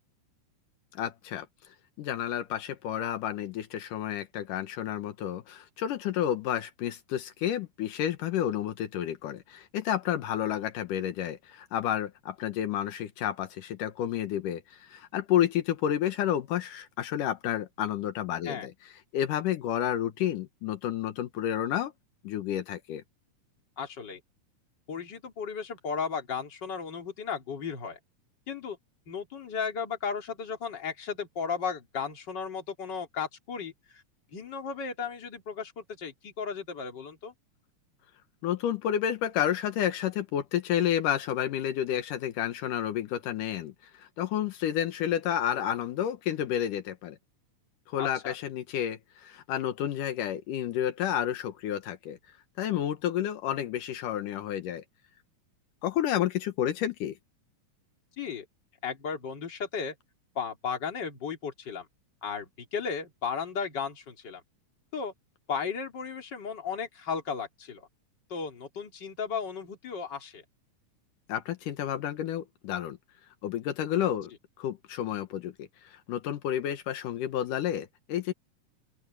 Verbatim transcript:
আচ্ছা। জানালার পাশে পড়া বা নির্দিষ্ট সময়ে একটা গান শোনার মতো ছোট ছোট অভ্যাস মস্তিষ্কে বিশেষভাবে অনুভূতি তৈরি করে। এতে আপনার ভালো লাগাটা বেড়ে যায়। আবার আপনার যে মানসিক চাপ আছে সেটা কমিয়ে দিবে। আর পরিচিত পরিবেশ আর অভ্যাস আসলে আপনার আনন্দটা বাড়িয়ে হ্যাঁ। দেয়। এভাবে গড়া রুটিন নতুন নতুন প্রেরণাও জুগিয়ে থাকে। আসলেই পরিচিত পরিবেশে পড়া বা গান শোনার অনুভূতি না গভীর হয়। কিন্তু নতুন জায়গা বা কারোর সাথে যখন একসাথে পড়া বা গান শোনার মতো কোনো কাজ করি, ভিন্নভাবে এটা আমি যদি প্রকাশ করতে চাই, কি করা যেতে পারে বলুন তো? নতুন পরিবেশ বা কারোর সাথে একসাথে পড়তে চাইলে বা সবাই মিলে যদি একসাথে গান শোনার অভিজ্ঞতা নেন, তখন সৃজনশীলতা আর আনন্দও কিন্তু বেড়ে যেতে পারে। খোলা আচ্ছা। আকাশের নিচে আর নতুন জায়গায় ইন্দ্রিয়টা আরো সক্রিয় থাকে। তাই মুহূর্তগুলো অনেক বেশি স্মরণীয় হয়ে যায়। কখনো এমন কিছু করেছেন কি? জি, একবার বন্ধুর সাথে বা বাগানে বই পড়ছিলাম। আর বিকেলে বারান্দায় গান শুনছিলাম। তো বাইরের পরিবেশে মন অনেক হালকা লাগছিল। তো নতুন চিন্তা বা অনুভূতিও আসে। আপনার চিন্তা ভাবনাগুলোও দারুণ। অভিজ্ঞতাগুলো জি। খুব সময় উপযোগী। নতুন পরিবেশ বা সঙ্গী বদলালে এই যে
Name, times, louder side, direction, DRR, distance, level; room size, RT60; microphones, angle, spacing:
voice 1, 0.9-1.5 2.0-18.7 19.1-21.9 22.2-23.0 38.4-47.2 47.9-52.2 52.6-54.8 55.8-57.2 71.3-73.0 73.4-74.3 74.6-78.3, left 10 dB, 80° left, 2.8 m, -30 dB
voice 2, 23.8-24.2 24.9-28.0 28.5-28.8 29.1-34.0 34.3-37.3 48.0-48.3 58.2-58.4 58.8-60.0 60.3-61.9 62.2-64.4 64.9-65.1 65.5-67.9 68.3-70.4, left 6 dB, 35° left, 3.2 m, -35 dB
open air
omnidirectional pair, 3.7 m